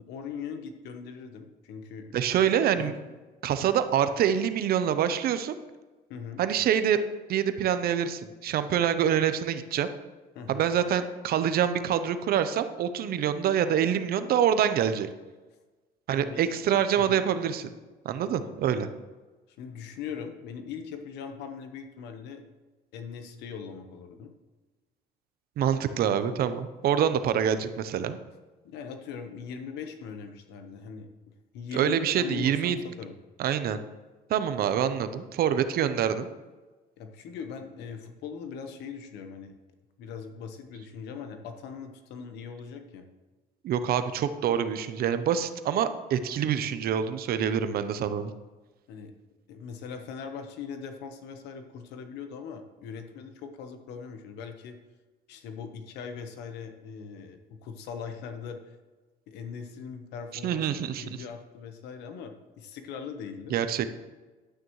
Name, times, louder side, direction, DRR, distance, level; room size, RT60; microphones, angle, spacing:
voice 1, 0.0-2.5 2.8-3.0 6.1-6.4 10.3-10.7 16.2-16.5 17.0-17.2 18.2-18.6 19.6-22.4 22.9-24.3 28.6-31.1 31.5-33.1 37.0-39.5 40.0-43.1 48.9-49.1 49.5-54.8 55.3-58.6 59.3-63.5, left 6 dB, 85° left, 6 dB, 1.2 m, -40 dB
voice 2, 2.1-2.9 3.4-5.6 6.4-7.0 7.3-9.9 10.5-15.1 16.1-17.7 18.0-18.9 25.6-28.2 31.7-32.8 33.4-33.8 34.3-36.3 43.6-48.3 60.4-61.2 63.5-63.9, right 9 dB, 65° right, 11 dB, 0.8 m, -26 dB
11.5 x 9.3 x 3.2 m, 1.2 s
cardioid pair, 110°, 17 cm